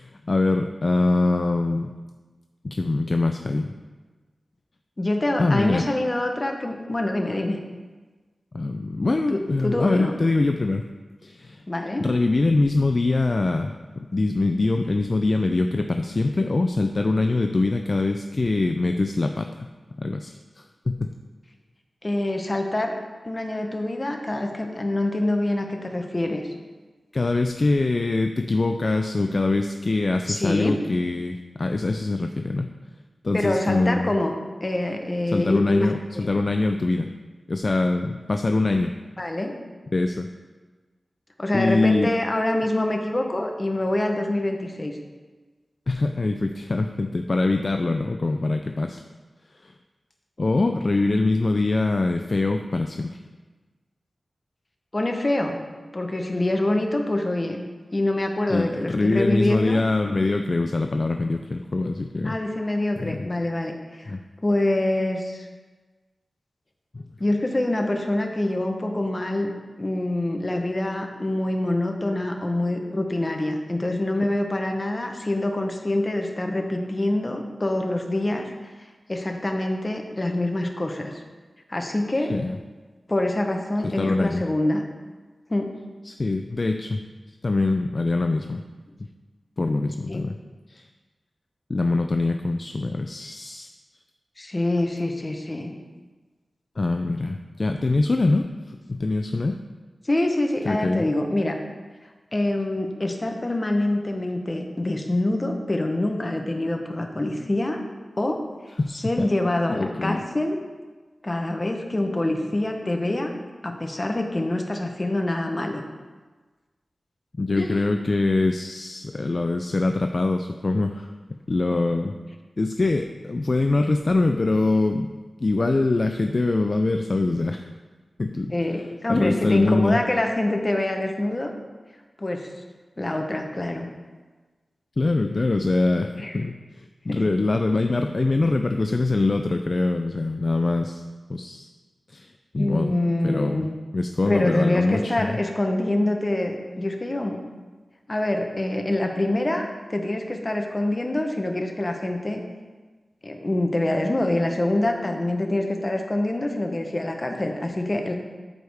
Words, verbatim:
A ver, ah, ¿qué, qué más hay? Yo te, Ah, a mí me ha mira. salido otra que, bueno, dime, dime. ah, bueno, Tú, tú, eh, tú, a ver, te ¿no? digo yo primero. Vale. ¿Revivir el mismo día, dis- dio- el mismo día mediocre para siempre o saltar un año de tu vida cada vez que metes la pata? Algo así. Eh, saltar un año de tu vida cada vez que no entiendo bien a qué te refieres. Cada vez que te equivocas o cada vez que haces algo Sí, que... A eso, a eso se refiere, ¿no? pero Entonces, saltar como cómo. Eh, saltar eh, un año, ima- saltar un año en tu vida. O sea, pasar un año vale. de eso. O sea, de repente Y ahora mismo me equivoco y me voy al dos mil veintiséis. efectivamente, para evitarlo, ¿no? Como para que pase. O revivir el mismo día feo para siempre. Pone feo, porque si el día es bonito, pues oye, y no me acuerdo de que Eh, lo estoy revivir el mismo reviviendo. día mediocre, usa la palabra mediocre el juego, así que... Ah, dice mediocre. eh, Vale, vale. Pues yo es que soy una persona que lleva un poco mal mm, la vida muy monótona o muy rutinaria. Entonces no me veo para nada siendo consciente de estar repitiendo todos los días exactamente las mismas cosas. Así que sí, por esa razón saltar un elijo la año. segunda. Mm, Sí, de hecho, también haría lo mismo. Por lo mismo Sí, también. La monotonía consume a veces. sí, sí, sí, sí. Ah, mira. Ya tenías una, ¿no? ¿Tenías una? Sí, sí, sí, Creo ahora te que... digo, mira, em, estar permanentemente desnudo, pero nunca detenido por la policía, o ser llevado a la Ok. cárcel cada vez que un policía te vea, a pesar de que no estás haciendo nada malo. Yo creo que es eh, lo de ser atrapado, supongo. Lo... Es que pueden no arrestarme, pero igual la gente me va a ver, ¿sabes? O sea, el Eh, el hombre, si resto te del incomoda mundo. que la gente te vea desnudo, pues la otra, claro. Claro, claro, o sea, re- la- hay, mar- hay menos repercusiones en el otro, creo. O sea, nada más, pues, ni modo. Pero Mm, me escondo, pero pero a lo tendrías que mucho. estar escondiéndote. Yo es que llevo. A ver, eh, en la primera te tienes que estar escondiendo si no quieres que la gente eh, mm, te vea desnudo. Y en la segunda también te tienes que estar escondiendo si no quieres ir a la cárcel. Así que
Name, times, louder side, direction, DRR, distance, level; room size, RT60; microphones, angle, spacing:
voice 1, 0.0-1.9 2.6-3.7 5.4-5.8 8.5-10.9 11.2-11.6 12.0-19.7 20.0-21.1 27.1-32.7 33.2-34.1 35.3-37.1 37.5-38.9 39.9-40.3 41.5-42.1 45.9-49.0 49.6-49.7 50.4-53.1 58.5-62.4 63.0-63.3 64.1-64.2 66.9-67.1 82.3-82.6 83.8-84.5 86.1-87.0 87.4-88.6 89.6-90.4 90.7-90.8 91.7-93.7 96.8-99.6 100.6-101.0 108.8-109.3 109.7-110.2 117.4-121.1 121.5-122.2 122.6-127.7 128.2-128.5 129.1-130.0 135.0-141.0 141.3-141.7 142.1-142.9 143.2-143.7 143.9-145.4, left 2 dB, 45° left, 6 dB, 0.3 m, -23 dB
voice 2, 5.0-7.6 9.3-10.1 11.7-12.0 22.0-22.9 23.2-26.4 30.3-30.8 33.3-34.3 34.6-35.9 39.2-39.5 41.4-44.9 54.9-55.6 55.9-57.6 57.9-59.8 62.2-64.1 64.4-65.5 67.2-69.5 69.8-78.5 79.1-81.2 81.7-82.3 83.1-84.8 85.5-85.7 90.1-90.2 94.4-95.7 100.0-101.6 102.3-107.8 108.2-108.4 108.9-110.6 111.2-113.3 113.6-115.8 117.6-117.8 128.5-131.5 132.2-132.5 133.0-133.9 136.1-136.4 137.1-137.2 142.6-143.8 144.3-147.4 148.1-152.4 153.2-158.1, left 1 dB, 30° left, 3 dB, 0.9 m, -25 dB
12.0 x 4.8 x 3.5 m, 1.3 s
wide cardioid pair, 100°, 0 cm